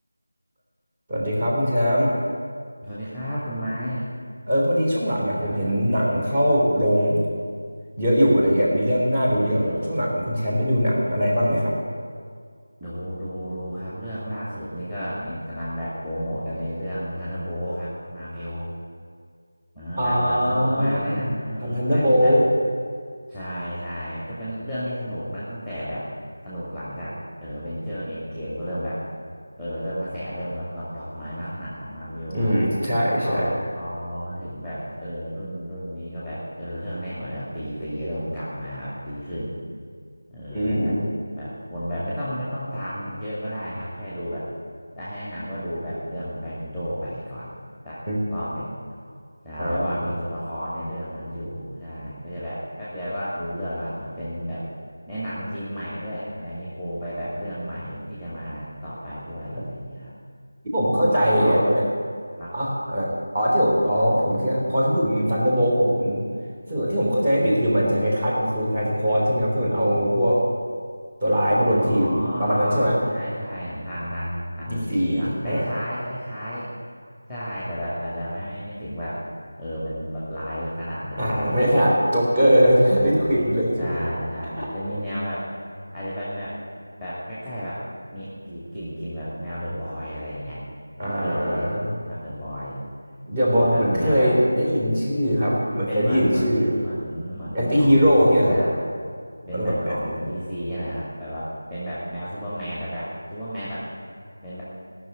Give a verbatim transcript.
สวัสดีครับคุณแชมป์สวัสดีครับคุณไม้เออพอดีช่วงหลังอะผมเห็นหนังเข้าโรงเยอะอยู่อะไรเงี้ยมีเรื่องน่าดูเยอะแบบช่วงหลังคุณแชมป์ได้ดูหนังอะไรบ้างไหมครับดูดูดูครับเรื่องล่าสุดนี่ก็กำลังแบบโปรโมทกันเลยเรื่องทันเดอร์โบครับมาเวลเอออ่แบบแบบสนุกามากเลยนะเออทันทันเดอร์โบแต่ใช่ใช่ก็เป็นเรื่องที่สนุกนะตั้งแต่แบบสนุกหลังจากเออเวนเจอร์เอ็นเกมก็เริ่มแบบเออเริ่มกระแสเริ่มแบบดรอปๆหน่อยนะหนังของมาเวลอืมใช่พอใช่พอพอมาถึงแบบเออรุ่นรุ่นนี้ก็แบบเออเรื่องแรกเหมือนแบบตีตีเริ่มกลับมาแบบดีขึ้น เอออืแบบมแบบคนแบบไม่ต้องไม่ต้องตามเยอะก็ได้ครับแค่ดูแบบแต่ให้แนะนำก็ดูแบบเรื่องไดวินโดไปก่อนสักอืมรอบหนึ่งใช่เพราะว่ามีตัวละครในเรื่องนั้นอยู่ใช่ก็จะแบบแป๊บเดียวก็รู้เรื่องแล้วเหมือนเป็นแบบแนะนำทีมใหม่ด้วยอะไรนี้ปูไปแบบเรื่องใหม่ที่จะมาต่อไปด้วยอะไรอย่างนี้ครับที่ผมเข้าใจคุณไม้ชอบครับอ๋อเอออ๋อที่ผมอ๋อผมคิดว่าพอถึงทันเดอร์โบผมส่วนที่ผมเข้าใจไม่ผิดคือมันจะคล้ายๆกับซูไ i สควอดใช่ไหมครับที่มันเอาพวกตัวร้ายมารอ๋อวมทีมประมาณนั้นใช่ไหมใช่ใช่ทางทางทางดีซีดีซีอ่ะคล้ายๆคล้ายๆใช่แต่แบบอาจจะไม่ไม่ไม่ถึงแบบเออมันแบบลายขนาดนั้นอ่าอะไรอย่างเงี้ย ไม่ขาดโจ๊กเกอร์ฮาร์ลีควินเลยใช่ใช่ไหมใช่อาจจะมีแนวแบบอาจจะเป็นแบบแบบใกล้ๆแบบมีกลิ่นกลิ่นกลิ่นแบบแนวเดอะบอยอะไรอย่างเงี้ยอ่เคยเคยเห็นาแบบเดอะบอยเดี๋ยวบอลเหเออแบบมือนเคยแนวแบบได้ยินชื่อครับเหมือนเคยได้เป็นเหมือนยินชื่อเหมือนเหมือนเหมือนของแอนตี้ฮีโร่เนี่ยครับนี่แหละครับเป็นเหมือนของดีซีนี่แหละครับแบบว่าเป็นแบบแนวซูเปอร์แมนแต่แบบซูเปอร์แมนแบบเป็นแบบ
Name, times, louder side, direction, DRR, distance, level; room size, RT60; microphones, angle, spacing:
voice 1, 1.1-2.1 4.5-7.2 8.0-11.7 20.0-21.3 21.6-22.5 32.3-33.5 40.5-41.0 48.1-48.2 49.6-49.9 59.5-59.6 60.7-61.8 62.5-66.3 66.7-70.4 71.2-73.0 74.7-75.6 81.2-84.1 84.6-84.7 91.0-91.9 93.3-96.7 97.5-98.6 99.5-100.1, equal, 25° right, -4 dB, 3.5 m, -21 dB
voice 2, 2.8-4.1 5.4-5.5 9.2-9.9 12.8-18.7 19.7-22.4 23.3-26.1 26.4-27.2 27.4-29.0 29.6-32.5 33.2-39.5 40.3-41.0 41.3-44.5 44.9-47.6 47.8-48.0 48.3-48.7 49.4-54.6 55.1-60.1 61.0-61.8 62.4-62.7 71.7-76.7 77.3-79.2 79.6-81.8 82.6-83.5 83.8-85.5 85.9-86.6 87.0-87.8 88.1-90.6 91.0-92.8 93.6-94.3 95.4-98.7 99.5-103.8 104.4-104.6, equal, 5° right, -9 dB, 2.2 m, -32 dB
15.0 x 6.5 x 9.1 m, 2.1 s
figure-of-eight pair, 170°, 0 cm